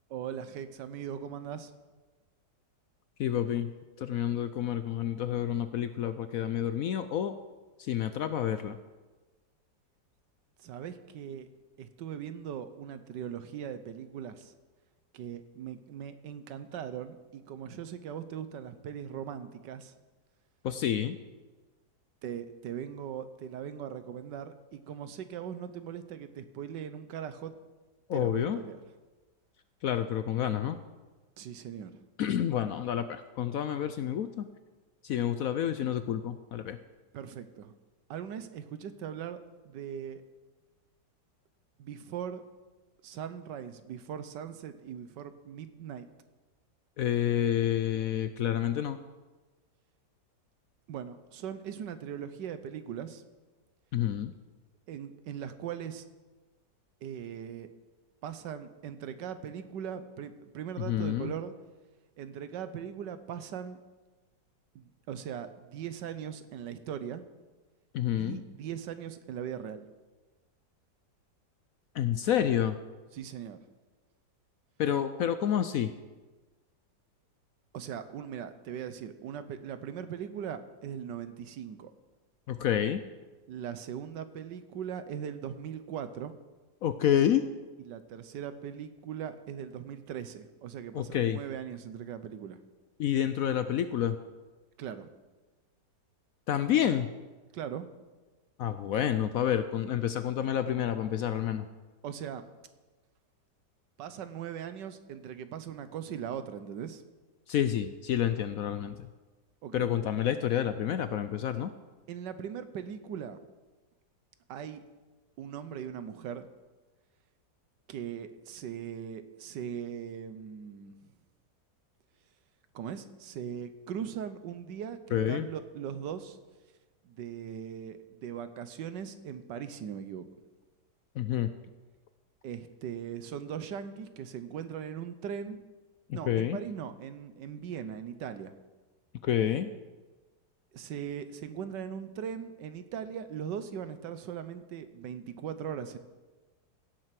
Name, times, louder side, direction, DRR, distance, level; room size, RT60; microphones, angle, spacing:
voice 1, 0.1-1.7 10.6-11.5 11.8-14.5 15.1-19.9 22.2-27.5 28.1-28.8 31.4-32.0 37.1-37.7 38.1-39.4 39.6-40.2 41.8-42.4 43.0-46.1 50.9-53.2 54.9-56.0 57.0-57.7 58.2-61.5 62.2-63.8 64.7-67.2 68.2-69.9 73.1-73.6 77.7-81.9 83.5-86.3 87.8-92.6 94.8-95.1 97.5-97.9 102.0-102.4 104.0-107.0 109.6-109.9 112.1-113.4 114.5-114.8 115.4-116.5 117.9-121.0 122.7-126.4 127.0-130.3 132.4-135.6 136.1-138.5 140.7-146.0, right 8 dB, 80° right, 11 dB, 1.5 m, -40 dB
voice 2, 3.2-3.7 4.0-7.4 7.8-8.8 20.6-21.2 28.1-28.6 29.8-30.8 32.2-34.5 35.0-36.8 47.0-49.0 53.9-54.3 60.8-61.3 67.9-68.4 71.9-72.8 74.8-75.9 82.5-83.0 86.8-87.4 90.9-91.4 93.0-94.2 96.5-97.1 98.6-101.7 107.5-109.1 109.7-111.7 125.1-125.5 131.2-131.5 136.1-136.6 139.2-139.7, left 10 dB, 70° left, 10 dB, 0.9 m, -29 dB
16.0 x 7.8 x 5.9 m, 1.2 s
omnidirectional pair, 1.9 m